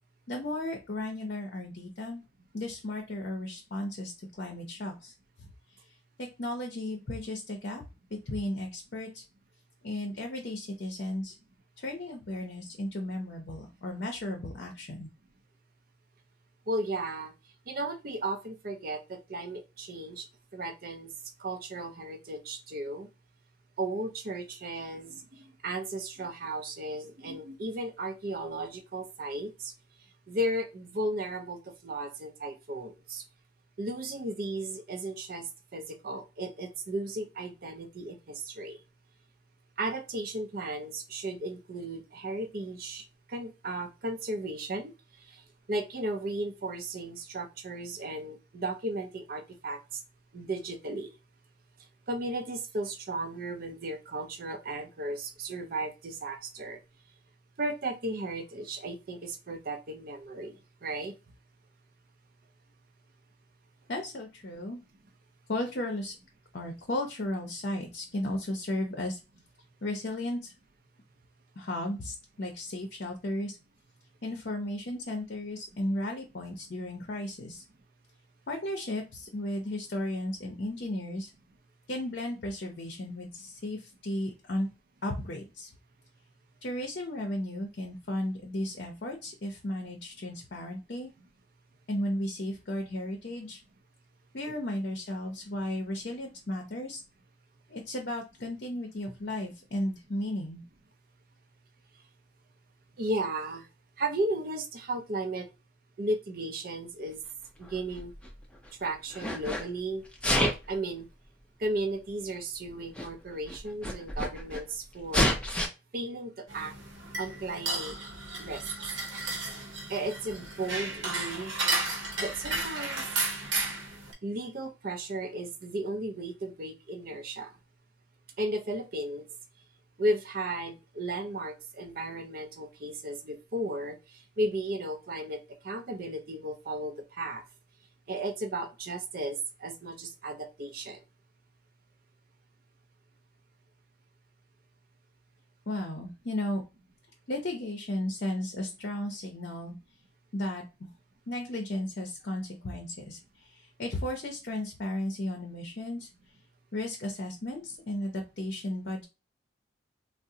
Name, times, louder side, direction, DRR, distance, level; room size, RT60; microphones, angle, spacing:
voice 1, 0.3-2.2 2.5-4.1 4.4-5.1 5.4-5.5 6.2-7.8 8.3-9.2 9.8-11.4 11.8-15.1 63.9-64.8 65.5-66.2 66.5-69.2 69.8-70.5 71.6-73.6 74.2-77.6 78.5-81.3 81.9-84.7 85.0-85.7 86.6-91.1 91.9-93.6 94.3-97.0 97.7-100.6 145.7-146.6 147.3-149.7 150.3-150.6 151.3-156.1 156.7-159.0, left 1 dB, 55° left, 2 dB, 0.6 m, -34 dB
voice 2, 16.7-17.3 17.7-20.3 20.5-21.1 21.4-23.1 23.8-29.7 30.3-33.2 33.8-38.8 39.8-44.9 45.3-45.4 45.7-49.8 50.3-51.1 52.1-56.8 57.6-61.1 94.5-94.6 103.0-103.7 104.0-105.5 106.0-107.2 107.6-108.1 108.8-110.0 110.7-111.1 111.6-115.3 115.9-116.7 117.2-117.9 118.4-118.6 119.9-121.5 122.2-123.0 124.2-127.5 128.4-129.3 130.0-137.4 138.1-141.0, right 1 dB, 50° right, 5 dB, 0.5 m, -35 dB
Sneeze, 107.6-108.7 109.1-109.6 110.1-110.7 111.7-111.8 112.7-112.8 113.0-113.1 113.4-114.6 115.1-115.7, equal, 5° left, 0.5 m, -28 dB
sound 1, 116.5-124.1, right 3 dB, 80° right, 0.8 m, -33 dB
3.6 x 2.0 x 2.7 m, 0.28 s
head